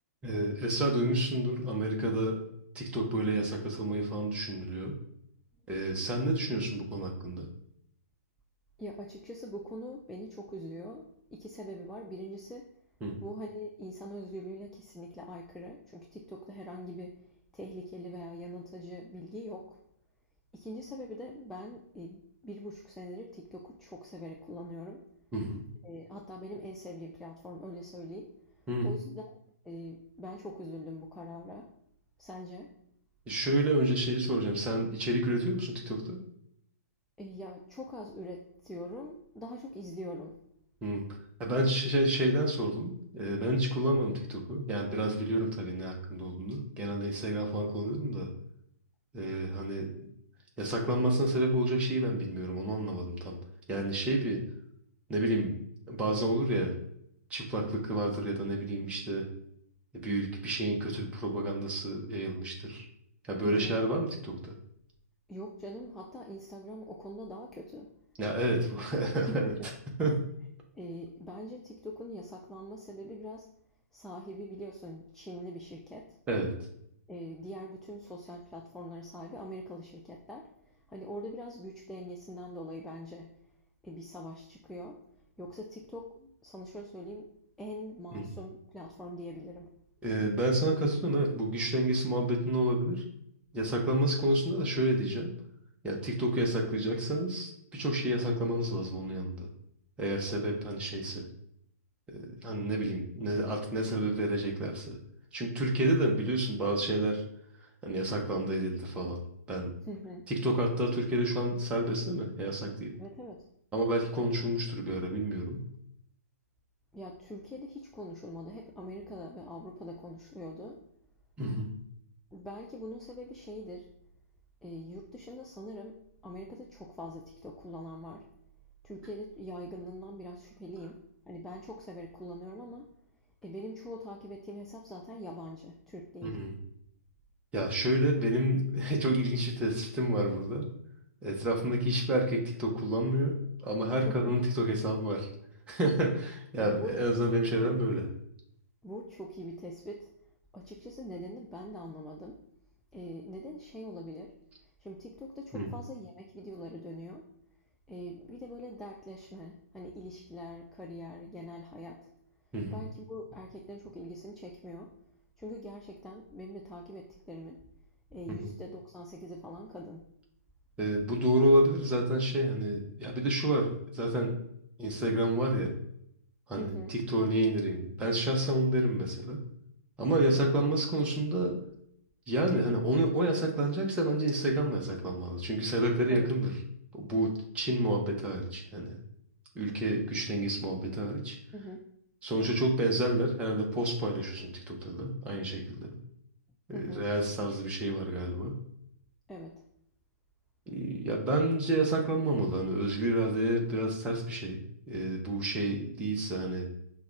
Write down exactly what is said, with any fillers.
Ee, Esra duymuşsundur. Amerika'da TikTok böyle yasaklatılmayı falan düşünülüyor. Ee, sen ne düşünüyorsun bu konu hakkında? Ya açıkçası bu konu beni çok üzüyor. İki sebebi var. Birincisi Hı. bu hani insan özgürlüğüne kesinlikle aykırı. Çünkü TikTok'ta herhangi bir tehlikeli veya yanıltıcı bilgi yok. İkinci sebebi de ben e, bir buçuk senedir TikTok'u çok severek kullanıyorum. Hı hı. E, hatta benim en sevdiğim platform öyle söyleyeyim. O Hı. yüzden e, ben çok üzüldüm bu karara. Sence? Şöyle önce şeyi soracağım. Sen içerik üretiyor musun TikTok'ta? E, ya çok az üretiyorum, daha çok izliyorum. Hı. Ya ben şey, şeyden sordum. Ee, ben hiç kullanmadım TikTok'u. Yani biraz biliyorum tabii ne hakkında olduğunu. Genelde Instagram falan kullanıyorum da. ee, hani yasaklanmasına sebep olacak şeyi ben bilmiyorum. Onu anlamadım tam. Yani şey bir ne bileyim bazen olur ya çıplaklık vardır ya da ne bileyim işte büyük bir şeyin kötü bir propagandası yayılmıştır. Ya böyle Yok. şeyler var mı TikTok'ta? Yok canım, hatta Instagram o konuda daha kötü. Ya evet. Evet. Ee, bence TikTok'un yasaklanma sebebi biraz sahibi, biliyorsun, Çinli bir şirket. Evet. Ee, diğer bütün sosyal platformların sahibi Amerikalı şirketler. Hani orada biraz güç dengesinden dolayı bence e, bir savaş çıkıyor. Yoksa TikTok, sana şöyle söyleyeyim, en Hı. masum platform diyebilirim. Ee, ben sana katılıyorum. Evet, bu güç dengesi muhabbetinde olabilir. Yasaklanması konusunda da şöyle diyeceğim. Ya TikTok'u yasaklayacaksanız birçok şeyi yasaklamanız lazım onun yanında. Eğer sebep hani şeyse. e, Hani ne bileyim ne, artık ne sebep vereceklerse. Çünkü Türkiye'de de biliyorsun bazı şeyler hani yasaklandı edildi falan. Ben Hı hı. TikTok hatta Türkiye'de şu an serbest değil mi? Yasak değil. Evet, evet. Ama belki konuşulmuştur bir ara bilmiyorum. Ya Türkiye'de hiç konuşulmadı. Hep Amerika'da ve Avrupa'da konuşuluyordu. Hı hı. Belki bunun sebebi şeydir. E, yurt dışında sanırım Amerika'da çok fazla TikTok kullanan var. Türkiye'de yaygınlığından biraz şüpheliyim. Hani ben çok severek kullanıyorum ama e, benim çoğu takip ettiğim hesap zaten yabancı, Türk Hı değil. hı. Ya şöyle benim çok ilginç bir tespitim var burada. Etrafımdaki hiçbir erkek TikTok kullanmıyor ama her kadının TikTok hesabı var. Yani Bu en azından benim şeylerim böyle. bu çok iyi bir tespit. Açıkçası nedenini ben de anlamadım. E, neden şey olabilir? Şimdi TikTok'ta Hı çok fazla yemek videoları dönüyor. E, bir de böyle dertleşme, hani ilişkiler, kariyer, genel hayat. hı. Hı. Belki bu erkeklerin çok ilgisini çekmiyor. Çünkü gerçekten benim de takip ettiklerimin e, Hı hı. yüzde doksan sekizi falan kadın. E, bu doğru olabilir zaten şey hani ya bir de şu var zaten Instagram var ya Hı hani hı. TikTok'u niye indireyim? Ben şahsen onu derim mesela. Ama yasaklanması konusunda yani hani onu o yasaklanacaksa bence Instagram da yasaklanmalı. Çünkü sebepleri Evet. yakındır. Bu Çin muhabbeti hariç yani ülke güç dengesi muhabbeti hariç. Hı hı. Sonuçta çok benzerler. Herhalde post paylaşıyorsun TikTok'ta da aynı şekilde. Hı E, hı. Reels tarzı bir şey var galiba. Evet. E, Ya bence yasaklanmamalı. Hani özgür iradeye biraz ters bir şey. E, bu şey değilse hani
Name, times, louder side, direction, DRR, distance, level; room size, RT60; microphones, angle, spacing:
voice 1, 0.2-2.4 2.7-5.0 5.7-7.5 13.0-13.2 25.3-25.7 28.7-28.9 33.3-36.2 40.8-41.0 41.4-48.3 49.1-49.9 50.6-53.4 53.7-54.4 55.1-55.6 55.9-56.7 57.3-59.3 59.9-62.8 63.3-64.5 68.2-69.5 70.0-70.2 76.3-76.5 88.1-88.3 90.0-93.0 93.5-95.3 95.8-99.5 100.0-101.3 102.1-105.0 105.3-107.2 107.8-109.2 109.5-109.7 110.3-112.9 113.7-115.7 121.4-121.7 136.2-136.6 137.5-140.7 141.2-145.3 145.7-148.1 155.5-155.7 162.5-162.8 168.3-168.5 170.8-174.4 174.8-175.7 176.5-179.4 180.0-181.6 182.3-186.5 186.9-189.0 189.5-191.4 192.2-196.0 196.7-198.6 200.7-204.6 204.9-206.7, right 1 dB, 15° right, 0 dB, 0.9 m, -29 dB
voice 2, 8.8-12.7 13.2-17.1 17.5-19.8 20.5-25.0 25.8-28.3 28.8-29.3 29.6-31.7 32.2-32.7 37.2-40.4 63.5-63.8 65.3-67.9 68.5-68.7 69.2-69.6 70.7-73.5 73.9-76.2 77.1-83.3 83.8-85.0 85.4-87.3 87.6-89.7 109.8-110.3 113.0-113.5 116.9-120.8 122.3-123.9 124.6-126.0 126.2-128.3 128.8-131.0 131.3-132.9 133.4-136.4 143.9-144.4 146.6-147.0 147.3-147.5 148.8-150.1 150.5-152.4 152.9-154.3 154.6-157.2 157.9-162.1 162.7-164.9 165.4-167.6 168.1-170.1 176.6-177.0 186.1-186.3 191.5-191.8 196.7-197.1 199.3-199.6, equal, 5° left, 0 dB, 0.3 m, -43 dB
5.8 x 2.4 x 3.4 m, 0.72 s
figure-of-eight pair, 130°, 9 cm